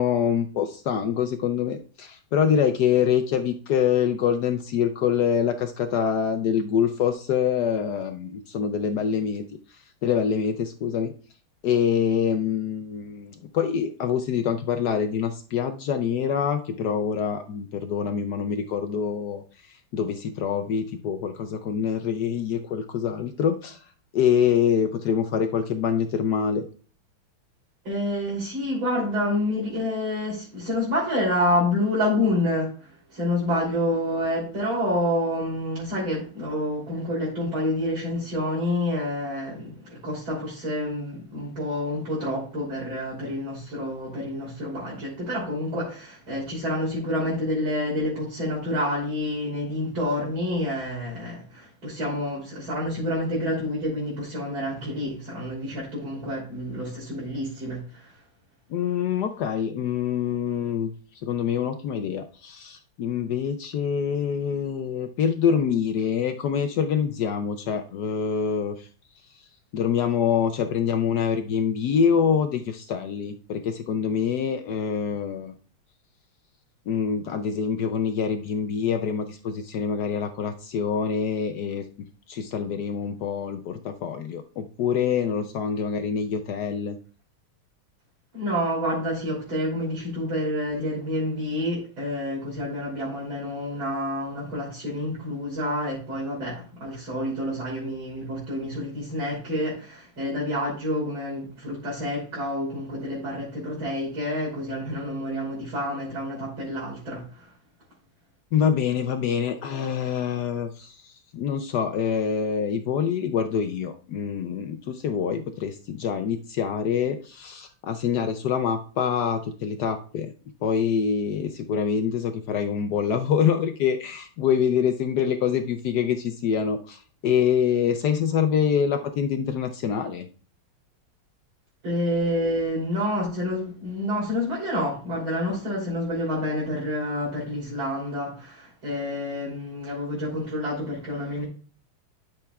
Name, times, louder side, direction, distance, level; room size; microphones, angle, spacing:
voice 1, 0.0-9.5 10.0-11.1 11.6-19.4 19.7-23.8 24.1-26.6 58.7-60.9 61.2-68.9 69.7-75.5 76.9-87.0 108.5-120.3 120.6-130.3, left 7 dB, 75° left, 0.9 m, -25 dB
voice 2, 27.8-58.1 88.3-107.5 131.8-141.5, left 1 dB, 65° right, 4.0 m, -28 dB
12.0 x 6.8 x 2.4 m
omnidirectional pair, 2.4 m